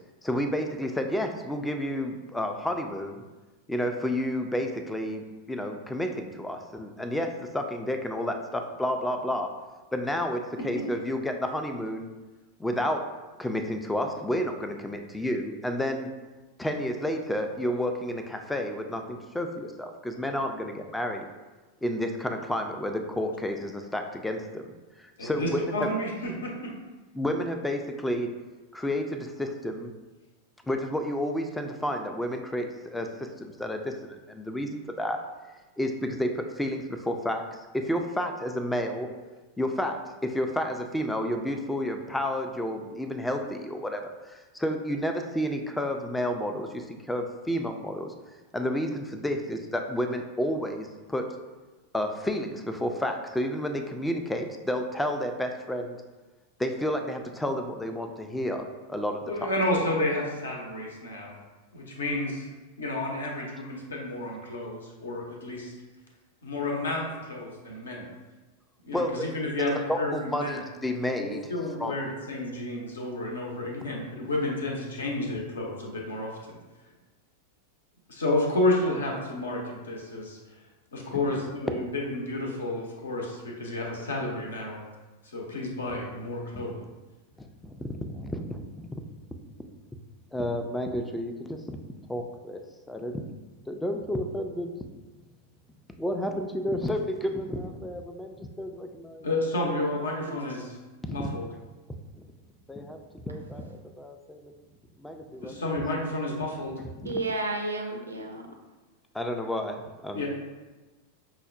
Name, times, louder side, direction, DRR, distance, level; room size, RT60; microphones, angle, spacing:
voice 1, 0.2-3.2 3.7-9.5 9.9-12.1 12.6-13.0 13.4-16.1 16.6-21.2 21.8-24.7 25.0-25.9 27.1-28.3 28.7-29.9 30.7-35.2 35.8-37.4 37.7-39.1 39.6-44.0 44.5-48.1 48.5-51.3 51.9-56.0 56.6-59.5 68.9-69.3 69.7-71.5 71.8-72.0 81.1-81.2 86.5-86.6 87.4-89.0 90.3-91.8 92.1-92.6 92.9-93.2 93.7-94.7 96.0-99.3 99.6-99.7 101.0-101.3 102.2-102.3 102.7-103.0 103.3-104.5 105.0-105.6 107.0-107.1 109.1-110.2, equal, 5° left, 5 dB, 0.3 m, -31 dB
voice 2, 25.2-26.7 59.3-61.4 61.7-62.5 62.8-65.7 66.4-68.1 68.8-70.6 71.2-76.6 78.1-80.4 80.9-84.8 85.2-86.8 99.2-100.7 101.1-101.5 105.4-106.8 110.1-110.3, left 1 dB, 70° left, 0 dB, 0.7 m, -31 dB
voice 3, 107.0-108.4, right 2 dB, 80° right, 2 dB, 0.5 m, -31 dB
5.5 x 2.0 x 2.5 m, 1.2 s
figure-of-eight pair, 90°, 0 cm